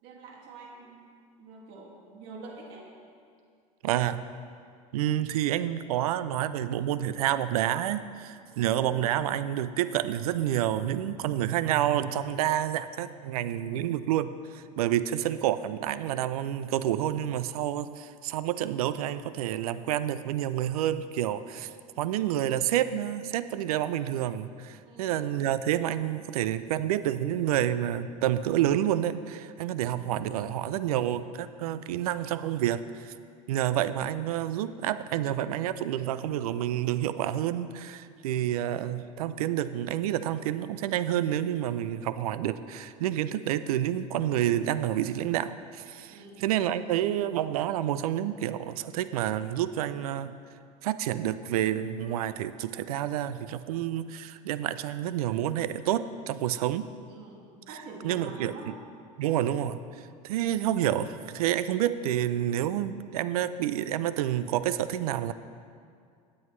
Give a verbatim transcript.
đem lại cho anh ờ, kiểu nhiều lợi ích ấy. À, ừm, thì anh có nói về bộ môn thể thao bóng đá ấy. Nhờ có bóng đá mà anh được tiếp cận được rất nhiều những con người khác nhau trong đa dạng các ngành lĩnh vực luôn. Bởi vì trên sân cỏ anh cũng là đam cầu thủ thôi, nhưng mà sau sau một trận đấu thì anh có thể làm quen được với nhiều người hơn, kiểu có những người là sếp sếp vẫn đi đá bóng bình thường. Thế là nhờ thế mà anh có thể quen biết được những người mà tầm cỡ lớn luôn đấy. Anh có thể học hỏi được ở họ rất nhiều các ờ, kỹ năng trong công việc. Nhờ vậy mà anh ờ, giúp áp anh nhờ vậy mà anh áp dụng được vào công việc của mình được hiệu quả hơn. Thì ờ, thăng tiến được, anh nghĩ là thăng tiến nó cũng sẽ nhanh hơn nếu như mà mình học hỏi được những kiến thức đấy từ những con người đang ở vị trí lãnh đạo. Ừ. Thế nên là anh thấy bóng đá là một trong những kiểu sở thích mà giúp cho anh ờ, phát triển được về ngoài thể dục thể thao ra, thì nó cũng đem lại cho anh rất nhiều mối quan hệ tốt trong cuộc sống. Ừ. Phát triển Nhưng mà kiểu, kiểu đúng rồi, đúng rồi. Thế không hiểu, thế anh không biết thì nếu em đã bị em đã từng có cái sở thích nào là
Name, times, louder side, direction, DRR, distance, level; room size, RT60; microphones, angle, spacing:
voice 1, 0.0-1.0 1.4-2.9 8.5-8.7 24.8-25.2 30.0-30.3 46.1-46.4 57.1-58.7, right 3 dB, 60° right, 0 dB, 2.1 m, -46 dB
voice 2, 3.8-4.2 4.9-33.1 33.5-50.3 50.8-56.9 58.0-58.7 59.2-65.3, right 11 dB, 80° right, 13 dB, 0.5 m, -29 dB
18.0 x 7.9 x 3.2 m, 2.2 s
hypercardioid pair, 90°, 19 cm